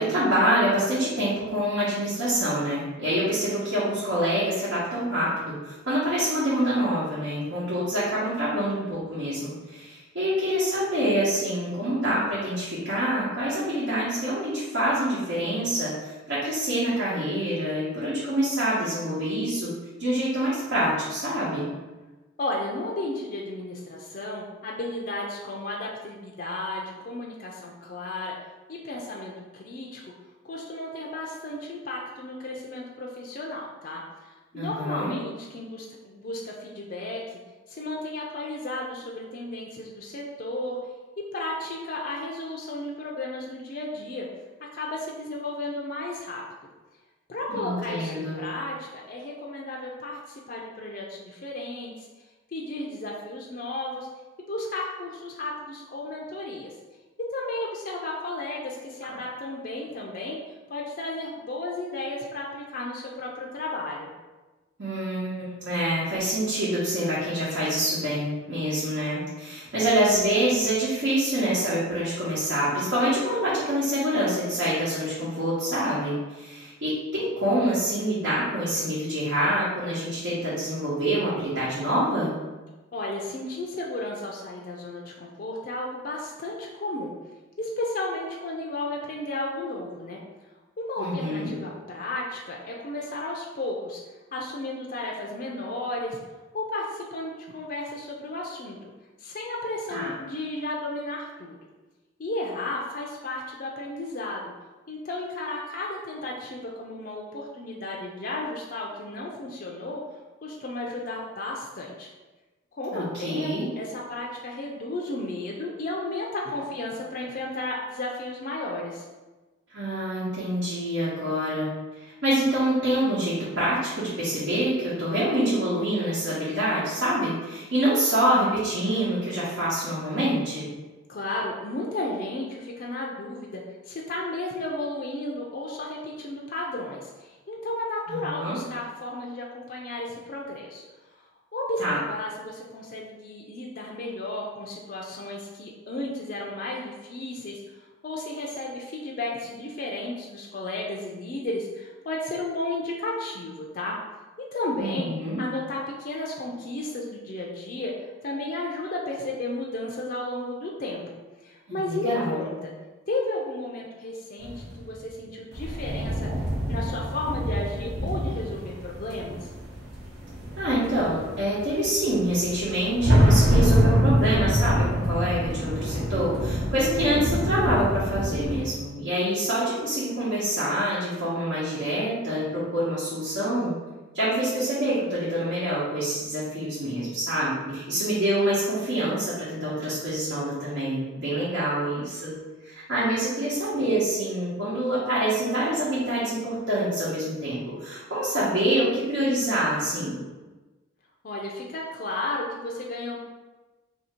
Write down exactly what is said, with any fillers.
Eu trabalho há bastante tempo com administração, né? E aí eu percebo que alguns colegas se adaptam rápido quando aparece uma demanda nova, né? Enquanto outros acabam travando um pouco mesmo. E aí eu queria saber, assim, como dá para identificar quais habilidades realmente fazem diferença para crescer na carreira e por onde começar a desenvolver isso de um jeito mais prático, sabe? Olha, no ambiente de administração, habilidades como adaptabilidade, comunicação clara e pensamento crítico costumam ter bastante impacto no crescimento profissional, tá? Aham. Normalmente, quem busca, busca feedback se mantém atualizado sobre tendências do setor e pratica a resolução de problemas no dia a dia, acaba se desenvolvendo mais rápido. Para colocar isso em Entendo. prática, é recomendável participar de projetos diferentes, pedir desafios novos e buscar cursos rápidos ou mentorias. E também observar colegas que se adaptam bem também pode trazer boas ideias para aplicar no seu próprio trabalho. Hum, é, faz sentido observar quem já faz isso bem mesmo, né? Mas olha, às vezes é difícil, né, saber por onde começar, principalmente quando bate aquela insegurança de sair da zona de conforto, sabe? E tem como, assim, lidar com esse medo de errar quando a gente tenta desenvolver uma habilidade nova? Olha, sentir insegurança ao sair da zona de conforto é algo bastante comum, especialmente quando envolve aprender algo novo, né? Uma Uhum. alternativa prática é começar aos poucos, assumindo tarefas menores ou participando de conversas sobre o assunto, sem a pressão Tá. de já dominar tudo. E errar faz parte do aprendizado, então encarar cada tentativa como uma oportunidade de ajustar o que não funcionou costuma ajudar bastante. Com o Ok. tempo, essa prática reduz o medo e aumenta a confiança para enfrentar desafios maiores. Ah, entendi agora. Mas então tem algum jeito prático de perceber que eu tô realmente evoluindo nessas habilidades, sabe? E não só repetindo o que eu já faço normalmente? Claro, muita gente fica na dúvida se está mesmo evoluindo ou só repetindo padrões. Então é natural Aham. buscar formas de acompanhar esse progresso. Tá. Observar se você consegue lidar melhor com situações que antes eram mais difíceis ou se recebe feedbacks diferentes dos colegas e líderes pode ser um bom indicativo, tá? E também Uhum. anotar pequenas conquistas do dia a dia também ajuda a perceber mudanças ao longo do tempo. Mas e me Legal. conta, teve algum momento recente que você sentiu diferença na sua forma de agir ou de resolver problemas? Ah, então, é, teve sim. Recentemente eu consegui resolver um problema, sabe, com um colega de outro setor, coisa que antes eu travava para fazer mesmo. E aí, só de conseguir conversar de forma mais direta e propor uma solução, já me fez perceber que eu tô lidando melhor com esses desafios mesmo, sabe? Isso me deu mais confiança para tentar outras coisas novas também. Bem legal isso. Ah, mas eu queria saber, assim, quando aparecem várias habilidades importantes ao mesmo tempo, como saber o que priorizar, assim? Olha, fica claro que você ganhou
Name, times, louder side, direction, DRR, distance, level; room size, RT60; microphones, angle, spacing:
voice 1, 0.0-19.7 20.0-21.7 34.5-35.1 47.5-48.4 64.8-82.3 91.0-91.5 99.9-100.1 112.9-113.7 119.7-121.7 122.0-130.6 138.1-138.6 141.8-142.0 154.8-155.4 161.7-162.4 170.6-183.7 184.1-192.3 192.6-200.2, right 1 dB, 75° right, -10 dB, 1.0 m, -26 dB
voice 2, 22.4-28.3 28.7-30.1 30.4-37.4 37.7-40.8 41.3-44.3 44.7-46.4 47.3-50.2 50.5-52.1 52.5-54.1 54.5-56.7 57.2-60.4 60.7-64.1 82.9-87.1 87.6-90.2 90.8-94.0 94.3-96.2 96.5-98.8 99.2-101.6 102.2-104.4 104.9-110.0 110.4-112.1 112.7-119.1 131.1-140.8 141.5-147.6 148.0-154.0 154.4-155.1 155.4-161.1 161.4-162.7 163.1-169.5 201.2-203.2, left 2 dB, 45° left, -2 dB, 0.4 m, -33 dB
sound 1, 164.4-164.9 165.5-178.6, equal, 60° right, 0.9 m, -25 dB
2.8 x 2.7 x 4.3 m, 1.2 s
head